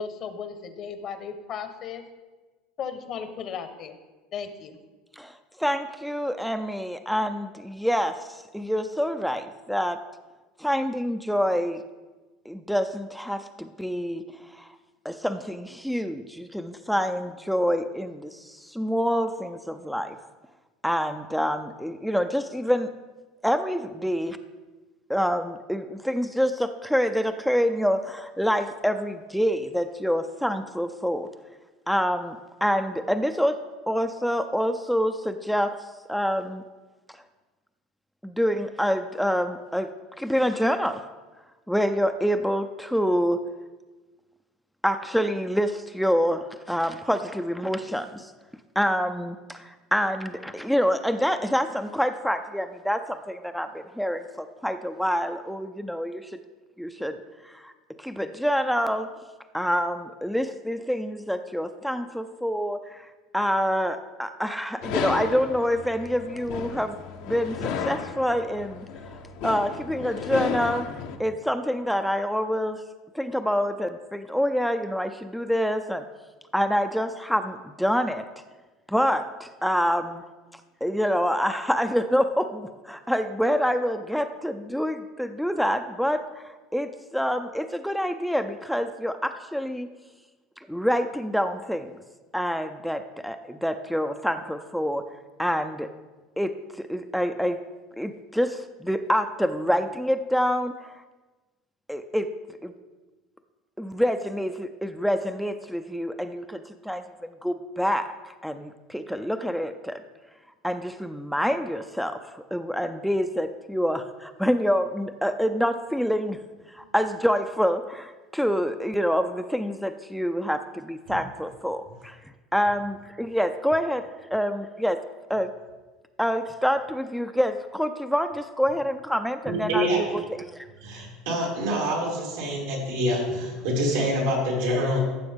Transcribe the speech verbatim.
So what is the day-by-day process? So I just want to put it out there. Thank you. Thank you, Emmy. And yes, you're so right that finding joy doesn't have to be something huge. You can find joy in the small things of life. And, um, you know, just even every day, um, things just occur that occur in your life every day that you're thankful for. Um, and, and this author also suggests um, doing a, um, a, keeping a journal where you're able to actually list your um, positive emotions. Um, and, you know, and that, that's some, quite frankly, I mean, that's something that I've been hearing for quite a while. Oh, you know, you should, you should keep a journal, um, list the things that you're thankful for. Uh, you know, I don't know if any of you have been successful in uh, keeping a journal. It's something that I always think about and think, oh yeah, you know, I should do this, and and I just haven't done it. But um, you know, I, I don't know when I will get to doing to do that. But it's um, it's a good idea because you're actually writing down things uh, that uh, that you're thankful for, and it I, I it just the act of writing it down, it. it resonates it resonates with you, and you can sometimes even go back and take a look at it and, and just remind yourself on days that you are when you're uh, not feeling as joyful to you know of the things that you have to be thankful for. Um, yes, go ahead. Um, yes, uh, I'll start with you. Yes, Coach Yvonne, just go ahead and comment, and then I Yeah. will go to. Uh, no, I was just saying that the, uh, was just saying about the journal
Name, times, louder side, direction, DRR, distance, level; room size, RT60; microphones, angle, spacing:
voice 1, 0.0-2.0 2.8-4.0 4.3-4.8, left 6 dB, 50° left, 9 dB, 1.1 m, -35 dB
voice 2, 5.6-10.0 10.6-11.8 12.5-14.2 14.6-14.7 15.0-20.2 20.8-22.9 23.4-24.4 25.1-31.3 31.9-33.6 33.9-35.8 36.1-36.6 38.2-39.9 40.2-41.0 41.7-43.4 44.8-48.3 48.8-56.3 56.8-57.2 57.4-57.7 58.0-59.1 59.5-63.1 63.3-67.0 67.3-68.8 69.4-70.9 71.2-72.8 73.1-76.0 76.5-78.3 78.9-80.2 80.8-86.2 86.7-89.9 90.7-92.0 92.3-95.0 95.4-95.9 96.4-97.6 98.0-100.7 101.9-102.3 102.6-102.7 103.8-110.0 110.6-116.4 116.7-122.2 122.5-124.1 124.3-125.0 125.3-125.5 126.2-130.7, equal, ahead, 8 dB, 0.5 m, -26 dB
sound 1, 64.8-71.2, left 7 dB, 70° left, 0.9 m, -33 dB
voice 3, 129.5-130.1 130.8-135.0, equal, 85° right, -3 dB, 3.7 m, -26 dB
14.0 x 6.8 x 3.6 m, 1.2 s
supercardioid pair, 95°, 0 cm